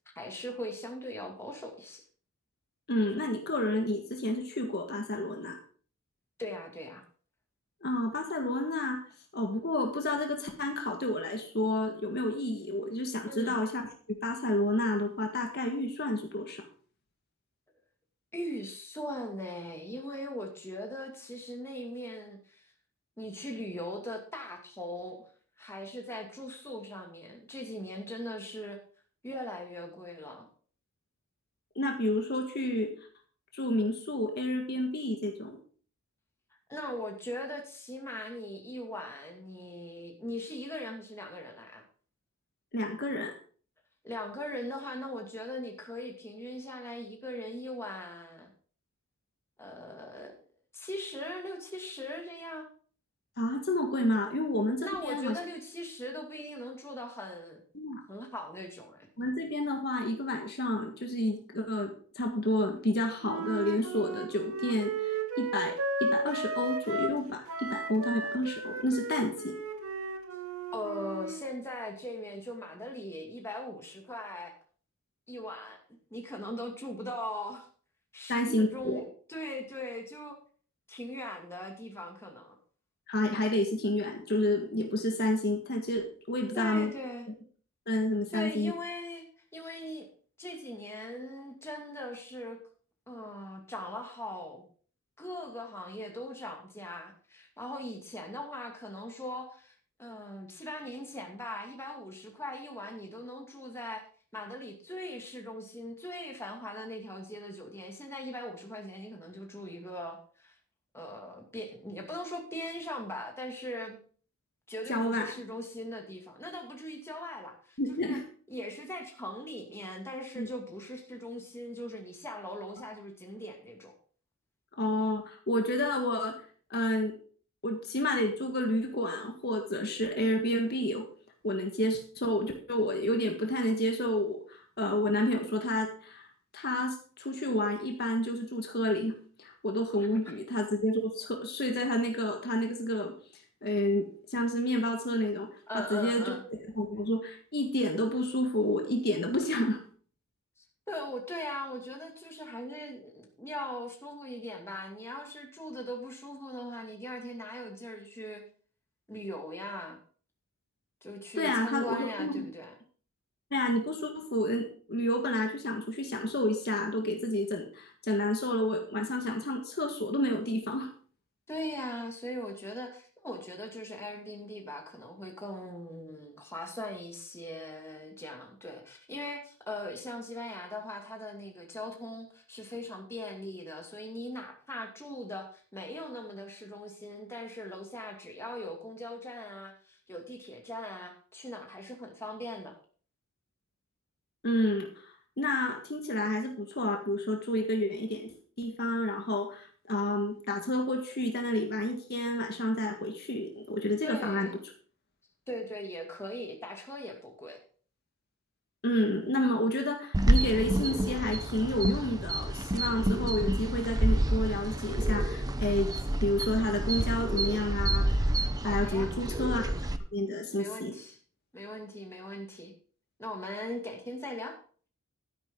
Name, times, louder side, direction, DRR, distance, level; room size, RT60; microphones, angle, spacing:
voice 1, 0.2-2.0 6.4-7.0 13.3-13.6 18.3-22.7 23.2-25.3 25.6-28.8 29.2-30.5 36.7-41.8 44.0-48.5 49.6-50.3 50.7-52.7 54.8-57.6 58.1-59.1 70.7-74.5 75.3-77.7 78.1-80.4 80.9-82.6 86.5-87.3 88.3-89.3 89.5-90.1 90.4-92.6 93.1-94.6 95.2-99.7 100.0-104.0 104.3-110.5 110.9-114.0 114.7-118.2 118.5-123.9 140.0-140.1 145.7-146.4 150.6-158.5 159.1-160.0 161.0-162.7 171.5-192.7 204.0-204.5 205.5-207.6 218.6-219.1 220.5-221.2 221.5-222.7 223.2-224.6, left 1 dB, 10° left, 2 dB, 2.4 m, -40 dB
voice 2, 2.9-5.6 7.8-9.0 9.3-13.8 14.2-16.6 31.7-32.9 33.5-35.6 42.7-43.3 53.4-55.4 57.7-58.0 59.2-69.5 78.3-79.0 83.1-86.9 87.9-88.7 114.9-115.3 117.8-118.2 120.4-120.5 124.8-126.4 126.7-127.2 127.6-131.1 131.4-136.3 136.5-143.1 143.6-145.5 145.7-149.8 161.3-162.5 163.5-170.9 194.4-198.3 198.6-204.5 208.8-215.9 216.2-218.3 218.6-219.7 220.1-220.9, left 1 dB, 45° left, 4 dB, 1.7 m, -30 dB
Wind instrument woodwind instrument, 63.2-67.2 67.5-71.4, right 2 dB, 85° right, 2.2 m, -34 dB
sound 1, 210.1-220.0, right 1 dB, 15° right, 0.8 m, -28 dB
13.0 x 10.0 x 3.8 m, 0.42 s
head